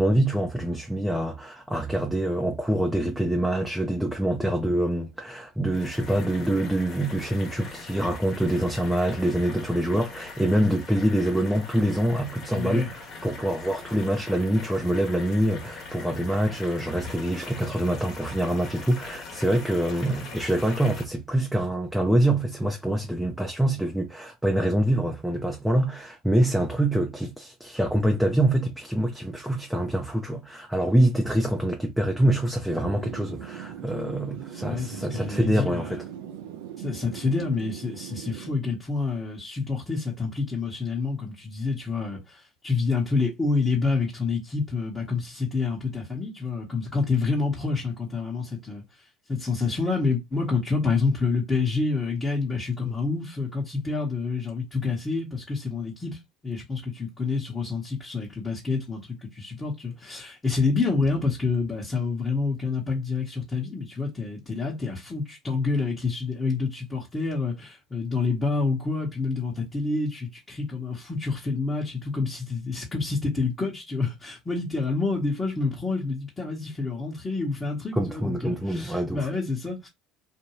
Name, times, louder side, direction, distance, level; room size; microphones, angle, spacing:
voice 1, 0.0-36.0 78.0-79.3, right 1 dB, 5° right, 0.5 m, -25 dB
sound 1, 5.7-21.0, left 4 dB, 50° left, 1.1 m, -42 dB
voice 2, 12.5-12.9 34.6-36.0 36.8-48.8 49.3-79.9, left 4 dB, 20° left, 1.0 m, -28 dB
sound 2, 32.7-38.6, right 10 dB, 85° right, 0.5 m, -40 dB
2.6 x 2.2 x 3.0 m
supercardioid pair, 95°, 0 cm